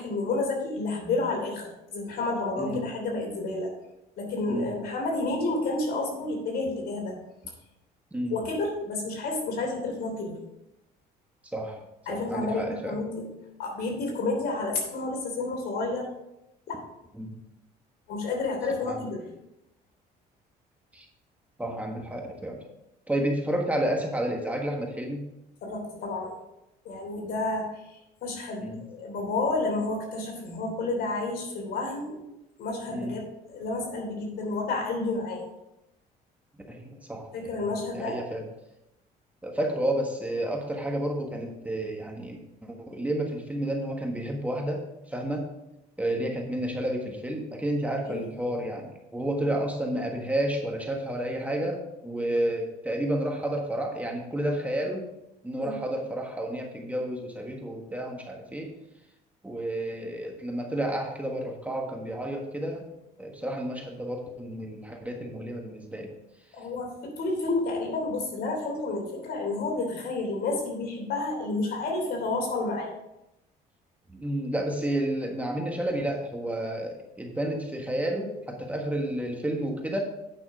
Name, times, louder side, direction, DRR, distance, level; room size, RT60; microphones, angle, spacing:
voice 1, 0.0-3.7 4.2-7.2 8.3-10.4 12.1-13.3 13.6-16.1 16.7-16.8 18.1-19.2 25.6-26.3 26.8-27.7 28.2-28.7 29.0-32.2 32.6-33.2 33.5-35.4 37.3-38.2 48.0-48.3 55.6-55.8 66.5-66.9 67.2-72.9, left 3 dB, 65° left, 1 dB, 3.2 m, -30 dB
voice 2, 4.5-4.8 8.1-8.4 11.4-11.8 12.1-13.0 17.1-17.3 18.7-19.1 20.9-21.0 21.6-22.6 23.1-25.2 28.6-28.9 32.9-33.1 36.7-38.4 39.4-45.5 46.0-55.1 55.4-58.7 59.4-62.9 63.2-66.1 74.1-80.0, right 1 dB, 10° right, 1 dB, 1.5 m, -31 dB
9.1 x 6.1 x 4.8 m, 0.90 s
cardioid pair, 110°, 17 cm